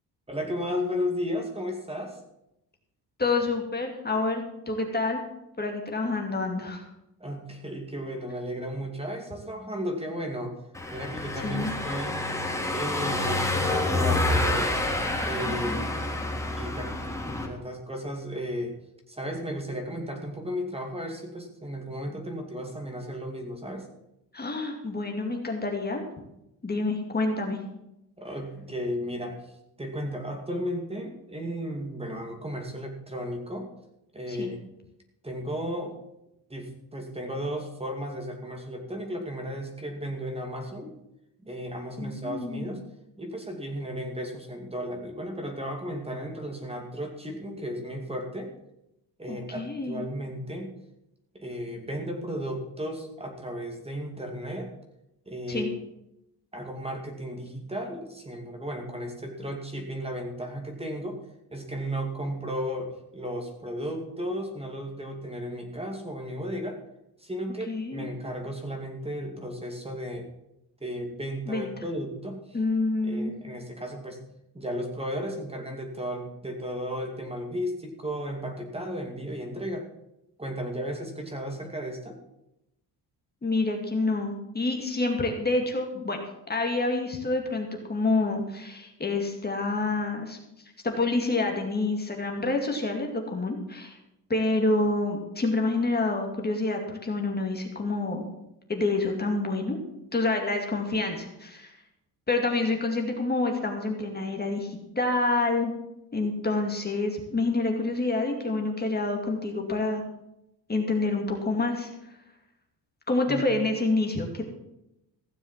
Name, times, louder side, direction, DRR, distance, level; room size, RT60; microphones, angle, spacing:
voice 1, 0.3-2.2 7.2-10.6 10.9-12.2 12.7-14.7 15.2-15.8 16.5-17.0 17.3-18.8 19.1-23.9 28.2-29.5 29.8-33.7 34.1-34.6 35.2-36.0 36.5-40.9 41.4-42.8 43.2-48.5 49.2-50.7 51.3-54.7 55.3-55.8 56.5-61.2 61.5-66.8 67.2-70.3 70.8-72.6 73.0-74.2 74.5-79.8 80.4-82.2 113.3-113.5, equal, 15° right, 3 dB, 2.5 m, -34 dB
voice 2, 3.2-5.2 5.6-6.9 11.4-11.7 15.5-15.8 24.3-26.0 26.6-27.6 34.3-34.5 42.0-42.8 49.3-50.0 55.5-55.7 67.7-68.1 71.5-71.7 72.5-73.3 83.4-86.2 86.5-90.4 90.8-94.0 94.3-98.2 98.7-99.8 100.1-101.7 102.3-105.7 106.1-110.0 110.7-112.1 113.1-114.5, left 2 dB, 25° left, 2 dB, 2.4 m, -28 dB
Car passing by / Engine, 10.7-17.5, left 2 dB, 5° left, 3.0 m, -28 dB
16.0 x 7.1 x 7.4 m, 0.86 s
cardioid pair, 110°, 40 cm